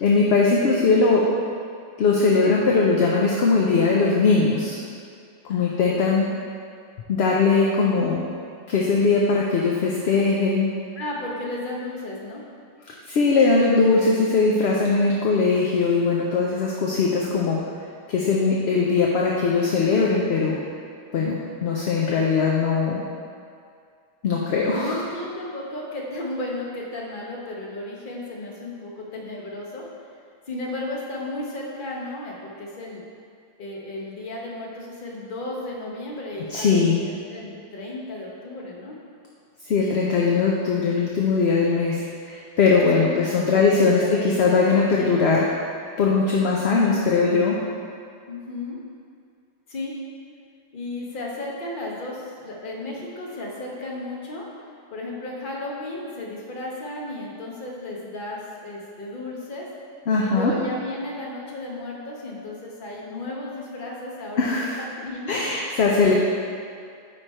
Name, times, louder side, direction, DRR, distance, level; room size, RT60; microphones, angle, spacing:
voice 1, 0.0-1.2 2.0-4.8 5.4-6.3 7.1-8.3 8.7-10.7 13.1-17.6 18.1-20.6 21.1-23.0 24.2-25.0 36.5-37.0 39.7-45.5 46.0-47.6 60.1-60.5 64.4-64.8 65.3-66.1, left 4 dB, 65° left, -3 dB, 0.8 m, -20 dB
voice 2, 5.5-5.9 10.9-12.4 24.7-29.9 30.5-33.0 33.6-39.0 42.8-44.3 48.3-48.8 49.7-50.0 50.7-54.4 54.9-59.7 60.2-65.4, left 2 dB, 45° left, -3 dB, 1.1 m, -34 dB
9.6 x 3.3 x 4.3 m, 2.3 s
omnidirectional pair, 1.3 m